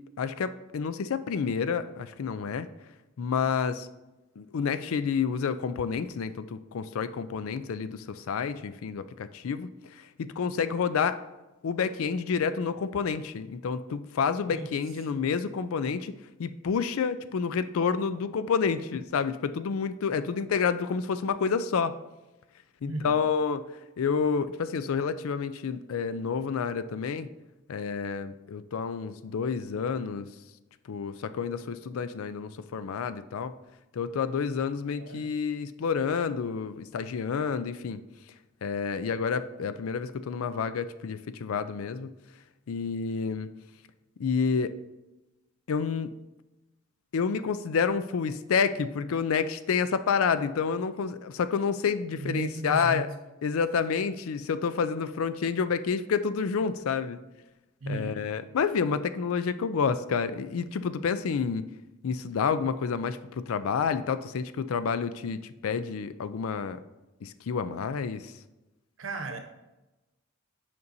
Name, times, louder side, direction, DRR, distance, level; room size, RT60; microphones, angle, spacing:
voice 1, 0.2-2.7 3.2-3.9 4.4-9.7 10.2-11.2 11.6-16.1 16.4-21.9 22.8-23.6 24.0-27.3 27.7-30.3 30.9-33.5 33.9-38.0 38.6-42.1 42.7-43.5 44.2-44.7 45.7-46.1 47.1-53.1 53.4-57.2 57.9-61.6 62.0-63.2 63.5-66.8 67.2-68.3, left 6 dB, 85° left, 13 dB, 0.4 m, -29 dB
voice 2, 22.8-23.2 35.0-35.3 52.1-53.1 57.8-58.2 69.0-69.4, right 2 dB, 70° right, 5 dB, 0.9 m, -35 dB
9.5 x 5.3 x 2.7 m, 1.0 s
head